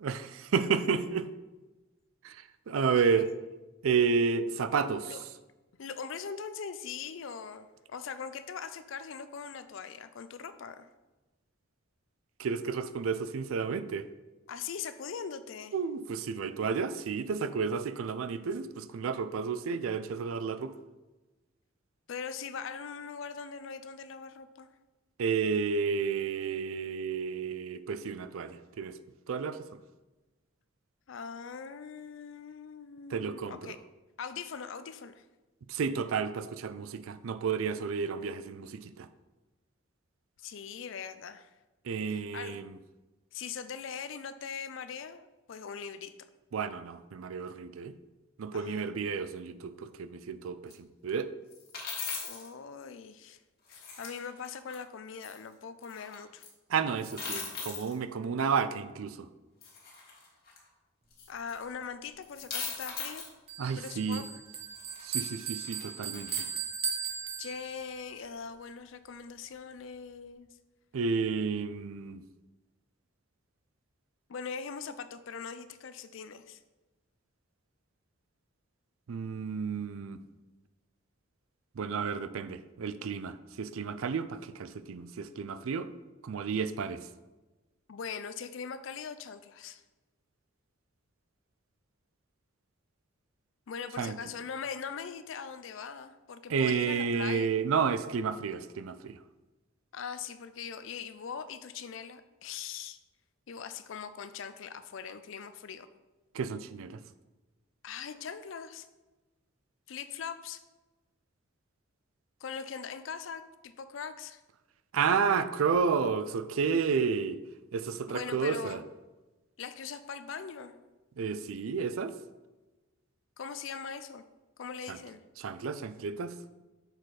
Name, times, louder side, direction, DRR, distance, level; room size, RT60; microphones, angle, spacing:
voice 1, 0.0-1.3 2.2-3.3 3.8-5.2 12.4-14.1 15.7-20.7 25.2-29.0 29.3-29.6 33.1-33.6 35.7-39.1 41.8-42.8 46.5-47.9 48.4-51.3 56.7-59.3 63.6-64.2 65.0-66.5 70.9-72.2 79.1-80.2 81.8-85.9 86.2-87.1 94.0-94.1 96.5-99.2 106.3-107.0 114.9-117.4 117.7-118.8 121.2-122.1 124.9-125.0 125.4-126.3, right 5 dB, 80° right, 12 dB, 0.4 m, -31 dB
voice 2, 5.8-10.9 14.5-15.7 22.1-24.7 31.1-33.8 34.2-35.2 40.4-41.5 42.1-42.6 43.3-46.1 48.5-49.1 52.2-53.4 53.7-56.5 61.3-63.3 63.8-64.2 67.4-70.5 74.3-76.6 87.9-89.8 93.7-97.5 99.9-103.0 103.5-105.9 107.8-108.9 109.9-110.6 112.4-114.4 118.1-118.8 119.6-120.8 123.4-124.2 124.6-125.2, left 6 dB, 65° left, 12 dB, 0.4 m, -41 dB
sound 1, 50.7-50.8 51.5-52.5 53.7-54.7 55.2-55.3 55.8-56.2 56.4-56.5 57.0-57.9 59.6-60.6 61.2-61.8 62.2-63.3 64.5-66.4, left 5 dB, 50° left, 1.7 m, -39 dB
Bell, 63.5-68.0, right 7 dB, 30° right, 0.7 m, -37 dB
6.4 x 4.2 x 4.8 m, 1.1 s
head